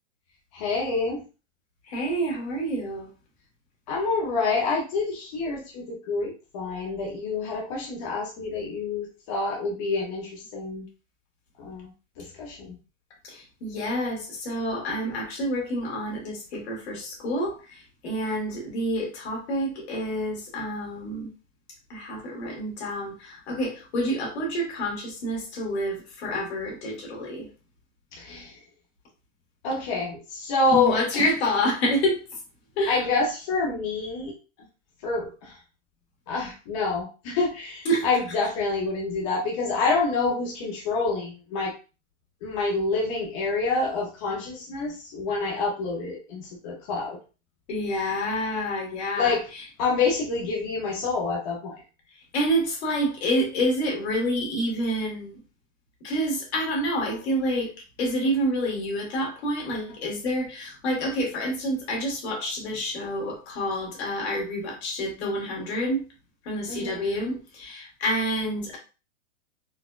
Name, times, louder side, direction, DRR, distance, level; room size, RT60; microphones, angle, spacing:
voice 1, 0.5-1.2 3.9-10.9 11.6-11.9 12.2-12.8 28.1-28.6 29.6-31.3 32.9-34.4 35.0-35.6 36.3-41.7 42.4-47.2 49.2-49.4 49.8-51.7 66.7-67.3, left 3 dB, 30° left, -2 dB, 0.5 m, -27 dB
voice 2, 1.9-3.1 13.2-21.3 21.9-27.5 30.7-32.2 32.8-33.0 37.8-38.1 47.7-49.6 52.3-55.4 56.0-57.7 58.0-66.0 66.4-68.8, equal, 60° left, 0 dB, 1.5 m, -28 dB
4.0 x 2.2 x 2.3 m, 0.33 s
supercardioid pair, 160°, 37 cm